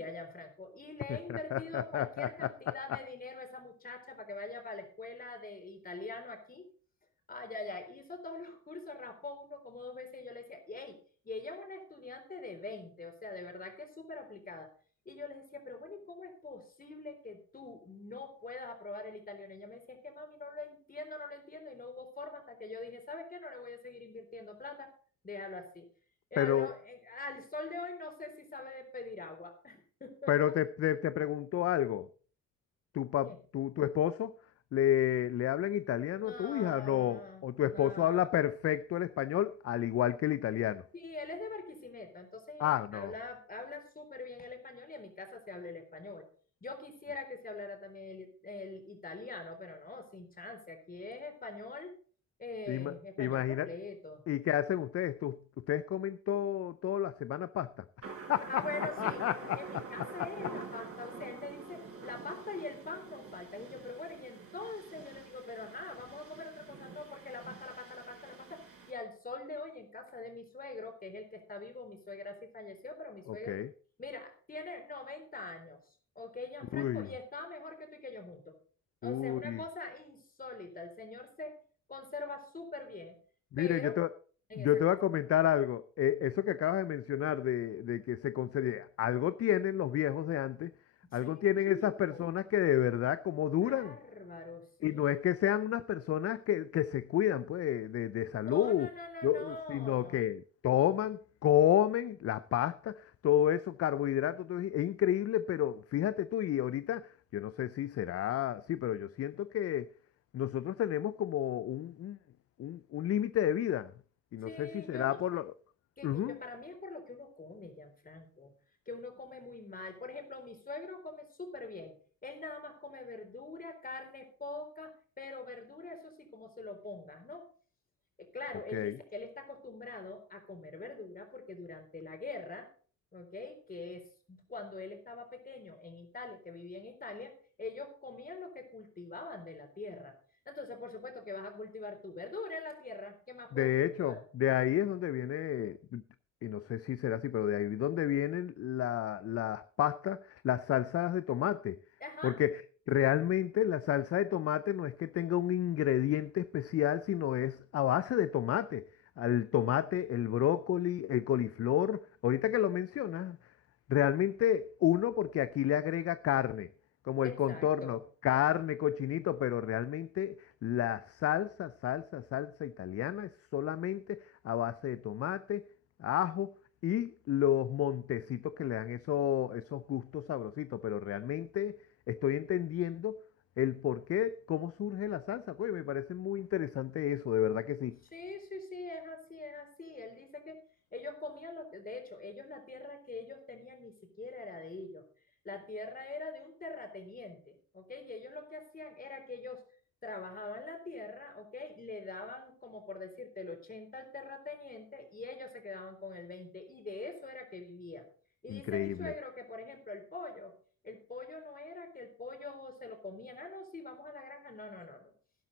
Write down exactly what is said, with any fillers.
a Gianfranco. Y le he invertido cualquier cantidad de dinero a esa muchacha para que vaya para la escuela de italiano aquí. Ay, ay, ay. Hizo todos los cursos, raspó uno como dos veces y yo le decía, ¡ey! Y ella es una estudiante de veinte, o sea, de verdad que es súper aplicada. Y yo le decía, pero bueno, ¿y cómo es posible que tú no puedas aprobar el italiano? Y ella me decía, es que mami, no lo entiendo, no lo entiendo. Y no hubo forma hasta que yo dije, ¿sabes qué? No le voy a seguir invirtiendo plata, déjalo así. Pero eh, al sol de hoy no sé si sabe pedir agua. Pero te, te, te pregunto algo. ¿Tu, pa, tu, tu esposo le, le habla en italiano a tu ah, hija? No. ¿O tu esposo ah, habla perfecto el español al igual que el italiano? Sí, él es de Barquisimeto, entonces ah, no. habla, habla súper bien el español y en mi casa se habla el español. Yo quisiera que se hablara también el, el italiano, pero no, sin chance. Aquí es español. Eh, Ima, imagina, ¿y qué hacen ustedes? ¿Tú, ¿Ustedes comen todo, toda la semana pasta? Ah, bueno, sí, en mi casa es la pasta, o sea, él me dice, la pasta y el pan nos faltan, y yo, pero bueno, y entonces yo le digo, pero nada, vamos a comer otra cosa, no, porque la pasta, la pasta, la pasta, la pasta, y al sol de hoy en casa de mi suegro, que es el que está vivo, mi suegra sí falleció, pero mi suegro, okay. mira, tiene noventa años, ok, Gianfranco, y está mejor que tú y que yo juntos, o Uy. sea, una cosa insólita, el señor se conserva súper bien. Mire, yo te, yo te voy a comentar algo. Eh, eso que acabas de mencionar de, de que se conserva, algo tienen los viejos de antes, algo sí, tienen esas personas que de verdad como duran. Bárbaro, sí. Y no es que sean unas personas que, que se cuidan pues de, de salud, no, no, no, no, no. sino que toman, comen la pasta, todo eso, carbohidratos, todo eso, es increíble, pero fíjate tú, y ahorita, yo no sé si será, sí, pero yo siento que nosotros tenemos como un, un, un límite de vida y no sí, sé si será por lo... Que, uh-huh. que para mí es por lo que uno come, Gianfranco, que uno come muy mal. Por ejemplo, mi suegro come súper bien. Él nada más come verdura, carne poca, pero verdura eso sí como se lo pongas, ¿no? Eh, claro, okay. él dice que él está acostumbrado a comer verdura porque durante la guerra... Okay, que es cuando él estaba pequeño en Italia, que vivía en Italia, ellos comían lo que cultivaban de la tierra. Entonces, por supuesto que vas a cultivar tu verdura en la tierra. ¿Qué más de hecho, cultivar? De ahí es donde viene, y no sé si será así, pero de ahí es donde vienen la, las pastas, las salsas de tomate. Ajá. Porque realmente la salsa de tomate no es que tenga un ingrediente especial, sino es a base de tomate. Al tomate, el brócoli, el coliflor, ahorita que lo mencionas, realmente uno porque aquí le agrega carne, como el Exacto. contorno, carne, cochinito, pero realmente la salsa, salsa, salsa italiana es solamente a base de tomate, ajo y los montecitos que le dan esos, esos gustos sabrositos, pero realmente estoy entendiendo el por qué, cómo surge la salsa, pues me parece muy interesante eso, de verdad que sí. Sí, sí, sí, es así, es así. Él dice que ellos comían, lo que, de hecho, ellos la tierra que ellos tenían ni siquiera era de ellos. La tierra era de un terrateniente, ¿ok? Y ellos lo que hacían era que ellos trabajaban la tierra, ¿ok? Le daban, como por decirte, el ochenta al terrateniente y ellos se quedaban con el veinte y de eso era que vivían. Y Increíble. Dice mi suegro que, por ejemplo, el pollo... El pollo no era que el pollo se lo comían, ah, no, sí, vamos a la granja, no, no, no, no.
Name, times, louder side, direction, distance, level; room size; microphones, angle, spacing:
voice 1, 0.0-6.7 7.3-11.0 11.2-14.7 15.1-25.0 25.2-25.8 26.3-30.5 33.3-33.4 36.1-38.3 40.9-46.3 46.6-51.9 52.4-54.2 58.5-59.2 59.5-68.6 68.9-73.7 74.0-78.5 79.0-81.6 81.9-83.2 83.6-83.9 84.5-85.0 91.1-92.3 93.6-95.1 98.4-100.2 114.4-115.4 116.0-118.5 118.9-121.9 122.2-127.5 128.2-132.7 133.1-137.3 137.6-140.1 140.5-144.2 152.0-152.4 167.2-168.0 188.1-190.6 190.9-195.0 195.4-199.6 200.0-208.1 208.4-210.5 210.8-215.1, left 3 dB, 30° left, 4.0 m, -44 dB
voice 2, 1.1-2.7 26.4-26.7 30.3-32.1 32.9-34.3 34.7-40.8 42.6-43.1 52.7-53.7 54.3-57.8 58.3-58.6 59.0-59.6 73.3-73.7 76.7-77.1 79.0-79.6 83.5-84.1 84.5-90.7 91.1-94.0 94.8-98.9 99.2-109.9 110.3-112.2 112.6-113.9 114.3-115.4 116.0-116.4 128.7-128.9 143.5-146.0 146.4-151.8 152.2-152.6 152.9-158.8 159.2-163.4 163.9-166.7 167.0-175.6 176.0-176.5 176.8-181.8 182.1-183.2 183.6-188.0 208.5-209.1, left 11 dB, 50° left, 0.5 m, -31 dB
Thunder, 58.0-68.9, right 4 dB, 50° right, 6.0 m, -47 dB
12.0 x 11.0 x 4.0 m
cardioid pair, 90°, 30 cm